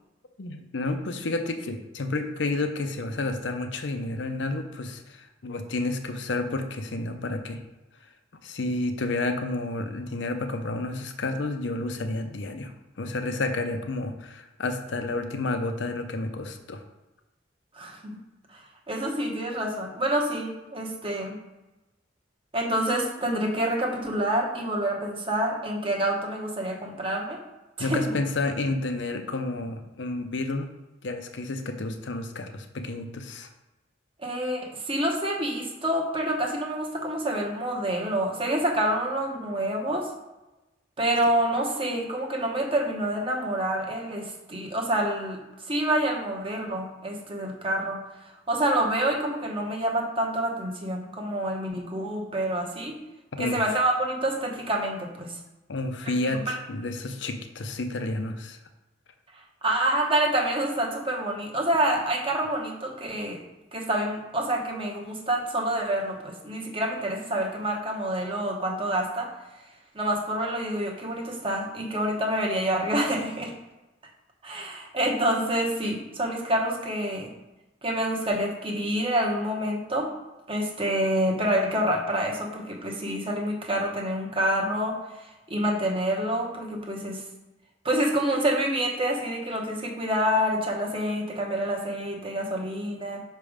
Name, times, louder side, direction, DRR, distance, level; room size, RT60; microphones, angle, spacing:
voice 1, 0.4-7.6 8.4-16.8 27.8-30.7 31.0-33.5 53.3-53.6 55.7-58.6, left 2 dB, 75° left, 7 dB, 0.7 m, -30 dB
voice 2, 17.7-18.2 18.5-18.6 18.9-21.4 22.5-27.4 27.8-28.1 34.2-40.1 41.0-45.4 45.7-48.0 48.5-53.0 53.4-55.4 56.5-56.6 59.6-63.4 63.7-69.3 69.9-73.5 74.4-77.3 77.8-80.1 80.5-85.0 85.5-87.2 87.8-93.2, right 1 dB, 30° right, 0 dB, 1.0 m, -27 dB
6.1 x 3.3 x 4.9 m, 1.0 s
head